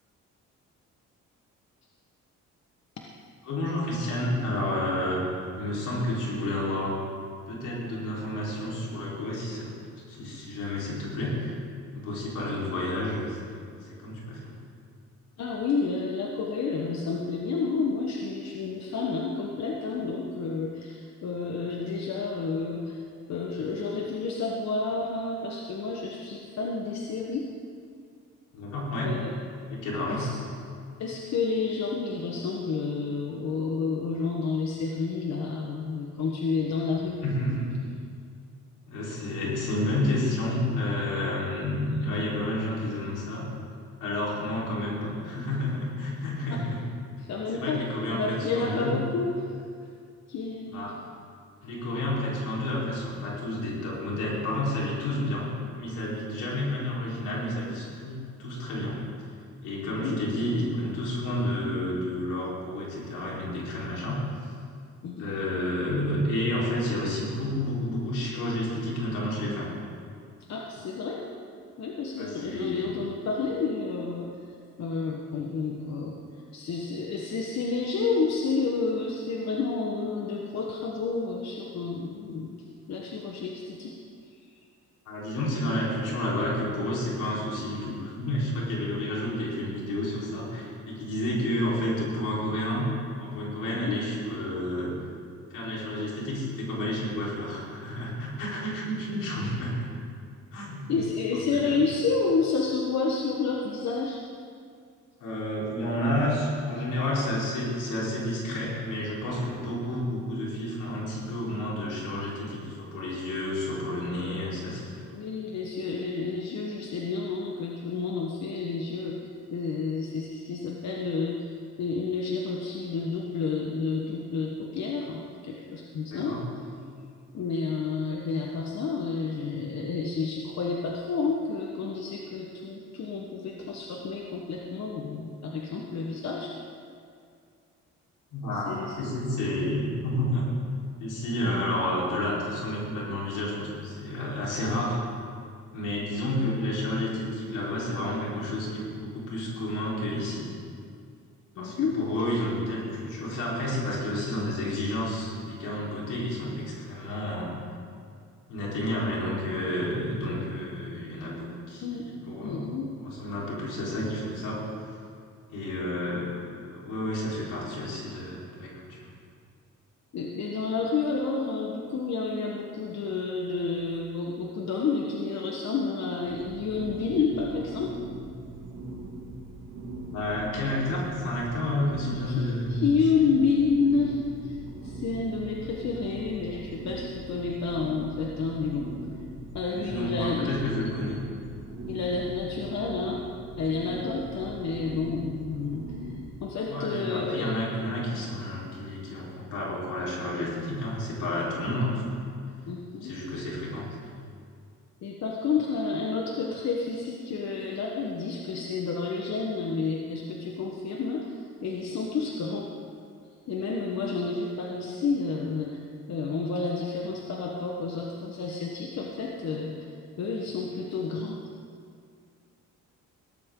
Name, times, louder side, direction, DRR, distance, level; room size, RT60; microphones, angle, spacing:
voice 1, 3.5-5.2 5.6-7.0 7.5-9.7 10.1-11.6 11.9-14.5 28.5-29.2 29.7-30.3 37.2-37.7 38.9-43.5 44.0-46.8 47.5-49.0 50.7-51.0 51.6-59.0 59.6-64.5 65.2-69.7 72.2-73.0 85.1-92.9 93.2-94.9 95.5-99.8 100.5-100.9 101.3-101.8 105.2-115.1 126.1-126.5 138.3-140.5 141.0-145.0 145.7-150.4 151.6-157.5 158.5-162.7 163.0-164.9 165.5-169.1 180.1-182.8 183.2-183.3 189.7-191.2 196.7-202.0 203.0-203.9, left 1 dB, 90° left, -4 dB, 4.2 m, -30 dB
voice 2, 15.4-23.0 23.3-27.5 29.0-29.4 30.1-30.3 31.0-37.2 46.5-46.6 47.2-49.3 50.3-50.8 59.9-60.2 65.0-65.3 70.4-71.2 71.8-74.3 74.8-76.2 76.5-82.6 82.9-83.9 84.3-84.4 93.7-94.0 100.9-104.2 115.1-119.2 119.5-121.5 121.8-126.4 127.3-136.6 138.5-139.2 141.4-141.6 151.6-152.1 161.8-162.0 162.4-162.9 170.1-178.0 182.1-184.6 184.8-188.9 189.5-190.8 191.9-193.2 193.6-195.8 196.4-197.5 202.7-203.2 205.0-212.7 213.5-215.8 216.1-219.9 220.2-221.4, left 4 dB, 60° left, 0 dB, 1.3 m, -30 dB
sound 1, 176.2-196.2, right 2 dB, 90° right, 2.4 m, -40 dB
17.0 x 13.5 x 3.8 m, 2.2 s
cardioid pair, 90°, 30 cm